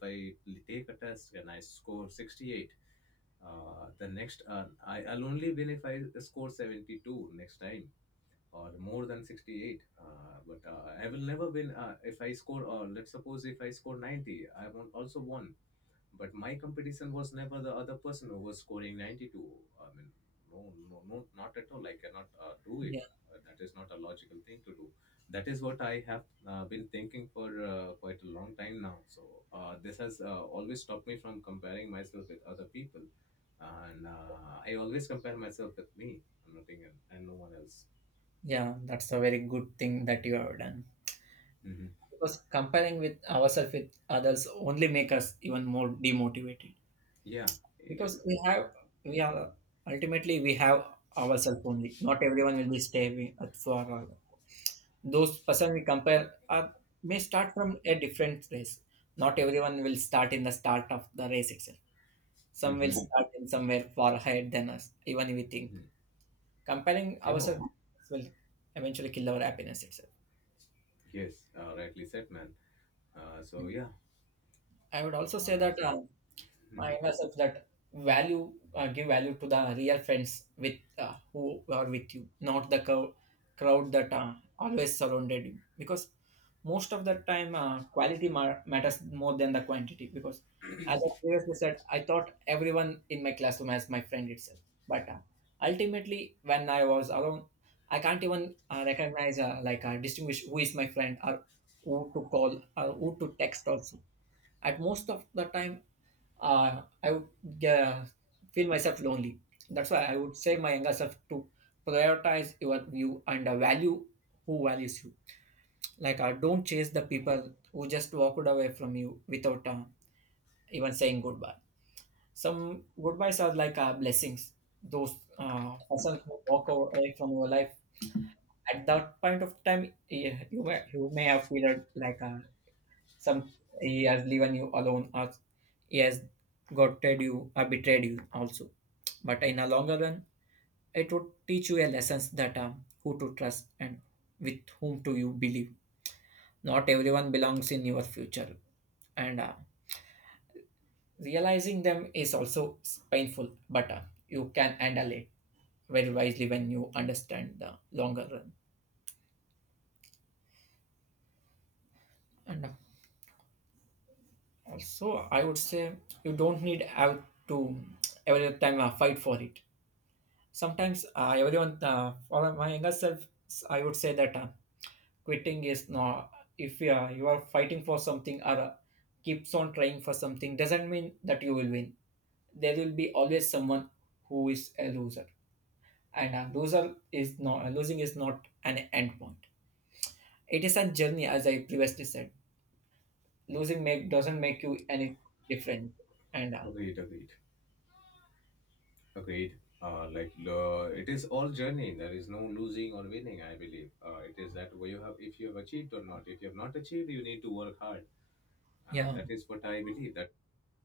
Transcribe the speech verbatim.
if I take a test and I score sixty-eight, uh, the next uh, I, I'll only win if I score seventy-two next time, or more than sixty-eight. Uh, but uh, I will never win uh, if I score, or let's suppose if I score ninety, I won't also won. But my competition was never the other person who was scoring ninety-two. I mean, no, no, no, not at all. I cannot uh, do it. Yeah. Uh, that is not a logical thing to do. That is what I have uh, been thinking for uh, quite a long time now. So uh, this has uh, always stopped me from comparing myself with other people, and uh, I always compare myself with me, and nothing, and, and no one else. Yeah, that's a very good thing that you have done. Hmm. Because comparing with ourselves with others only make us even more demotivated. Yeah, Because we have we are ultimately we have ourselves only. Not everyone will be staying at for those person we compare are, may start from a different race. Not everyone will start in the start of the race itself. Some will hmm start in somewhere far ahead than us, even if we think. hmm Comparing ourselves Oh, will eventually kill our happiness itself. yes, uh, rightly said, man. Uh, so yeah. I would also say Uh, that uh, my mhm. myself that value uh, give value to the real friends with uh, who are with you, not the cow- crowd that uh, always surrounded you. Because most of the time, uh, quality ma- matters more than the quantity. Because as I previously said, I thought everyone in my classroom as my friend itself. But uh, ultimately, when I was alone, I can't even uh, recognize, uh, like, uh, distinguish who is my friend or who to call or who to text also. At most of the time, uh, I would uh, feel myself lonely. That's why I would say my younger self to prioritize your view and uh, value who values you. Like, uh, don't chase the people who just walked away from you without uh, even saying goodbye. Some goodbyes are like uh, blessings. Those uh, person who walk away from your life at that point of time, yeah, you may you may have felt like uh, some he has leaving you alone or he has gotten you or betrayed you also. But in a longer run, it would teach you a lessons that um, who to trust and with whom to you believe. Not everyone belongs in your future, and uh, realizing them is also painful. But uh, you can handle it very wisely when you understand the longer run. And uh, also, I would say you don't need have to every time uh, fight for it. Sometimes uh, everyone uh, for my younger self, I would say that uh, quitting is not if you are, you are fighting for something or uh, keeps on trying for something doesn't mean that you will win. There will be always someone who is a loser, and a loser is not a losing is not an end point. It is a journey, as I previously said. Losing make doesn't make you any different, and uh, Agreed, agreed, agreed. Uh, like uh, it is all journey. There is no losing or winning. I believe uh, it is that way you have if you have achieved or not. If you have not achieved, you need to work hard. Uh, yeah, That is what I believe. That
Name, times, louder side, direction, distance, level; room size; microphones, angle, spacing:
voice 1, 0.0-2.7 3.4-7.9 8.5-15.5 16.1-20.1 20.5-22.9 23.3-24.9 25.3-33.1 33.6-36.2 36.4-37.8 41.6-41.9 47.2-48.1 51.2-51.3 51.9-52.1 62.6-63.1 65.7-65.9 67.2-67.6 71.0-72.5 73.1-74.0 75.4-75.7 76.4-76.9 90.6-90.9 125.6-125.7 126.0-126.1 128.0-128.4 131.2-131.3 133.1-133.2 195.4-195.8 196.6-197.4 197.9-198.3 199.1-208.0 208.8-210.2, left 2 dB, 55° left, 1.5 m, -42 dB
voice 2, 38.4-41.2 42.2-46.7 47.9-49.5 49.9-54.1 54.5-56.8 57.0-58.7 59.2-61.7 62.6-65.7 66.7-67.7 68.1-68.3 68.8-70.0 73.6-73.7 74.9-76.1 76.8-77.6 77.9-83.1 83.6-86.1 86.6-90.4 90.9-94.5 94.9-95.2 95.6-97.5 97.9-101.4 101.9-103.9 104.6-105.8 106.4-108.1 108.6-109.4 109.7-111.5 111.9-114.1 114.5-115.4 116.0-119.9 120.7-121.6 122.4-124.5 124.8-127.7 128.7-132.4 133.2-135.4 135.9-136.3 136.7-138.7 139.1-140.2 140.9-144.0 144.4-145.7 146.0-148.6 149.2-149.6 149.9-150.4 151.2-154.1 154.3-155.2 155.9-158.5 162.5-162.8 164.7-169.5 170.5-173.3 173.5-174.5 174.8-174.9 175.3-178.8 179.2-181.9 182.5-183.9 184.3-185.2 186.1-189.4 190.0-190.1 190.5-192.3 193.5-195.1 195.5-195.9 196.3-196.7 208.9-209.2, right 4 dB, 30° right, 0.4 m, -31 dB
4.0 x 2.5 x 2.2 m
head